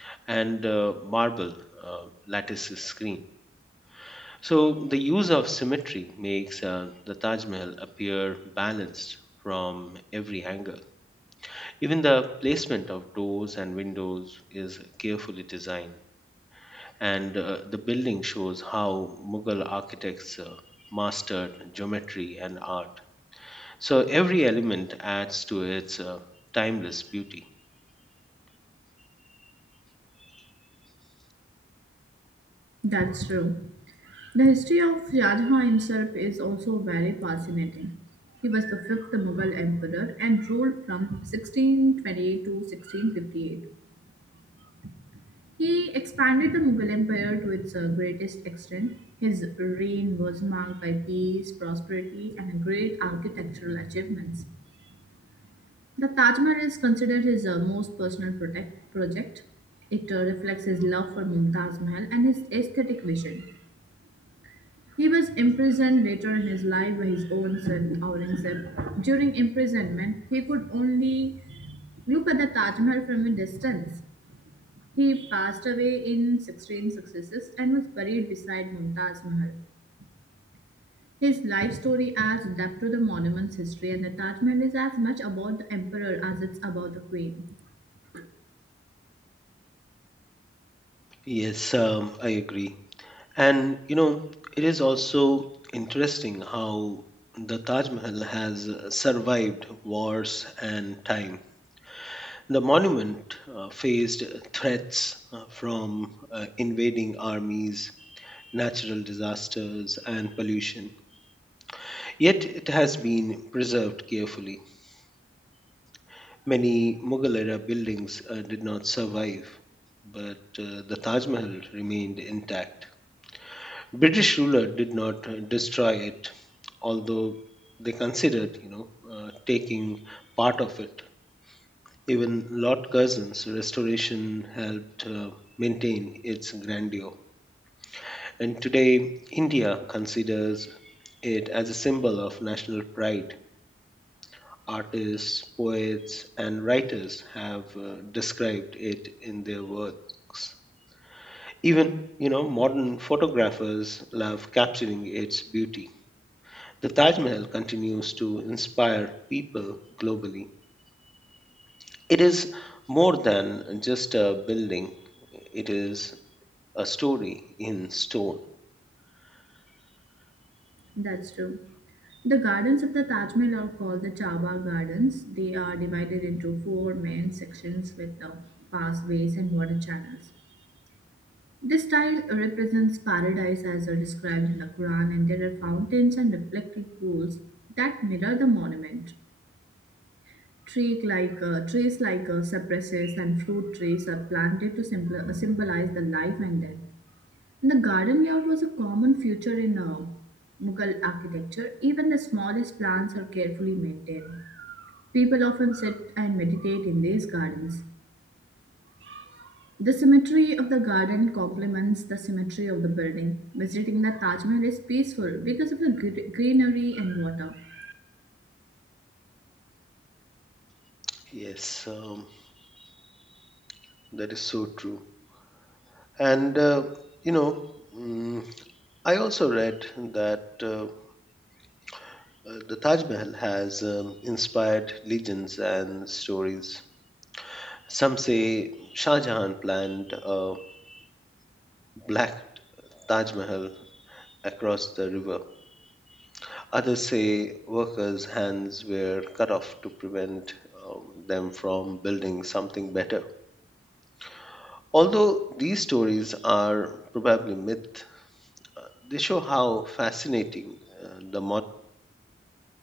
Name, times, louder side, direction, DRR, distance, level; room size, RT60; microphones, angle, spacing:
voice 1, 0.0-3.2 3.9-9.2 9.4-10.8 11.4-16.0 16.6-20.6 20.9-22.9 23.4-26.2 26.5-27.4 91.3-92.7 93.0-94.2 94.6-95.4 95.7-97.0 97.3-101.4 101.9-110.9 111.7-114.6 116.1-119.6 120.0-122.9 123.3-126.3 126.8-127.3 127.8-130.9 132.1-137.1 137.9-140.9 141.2-143.3 144.4-149.9 150.3-150.5 151.1-155.9 156.5-160.4 162.1-164.9 165.3-166.1 166.7-168.3 221.3-222.2 224.1-225.0 226.2-226.9 227.2-227.6 227.9-228.5 229.0-230.9 231.9-236.8 237.3-241.0 242.0-242.3 243.1-243.7 244.1-245.4 246.3-249.7 250.0-253.2 254.2-258.1 258.8-261.6, equal, ahead, 8 dB, 1.5 m, -27 dB
voice 2, 32.8-33.6 34.1-37.9 38.4-43.6 45.6-48.9 49.2-54.5 56.0-58.7 58.9-59.3 59.9-63.5 65.0-73.9 74.9-79.6 81.2-87.4 88.1-88.3 171.0-171.6 172.2-178.4 178.7-180.2 181.6-187.3 187.8-189.1 190.7-196.8 197.6-200.1 200.6-207.8 209.0-209.5 209.8-217.9, right 2 dB, 85° right, 8 dB, 2.1 m, -26 dB
22.0 x 21.0 x 8.9 m, 0.76 s
head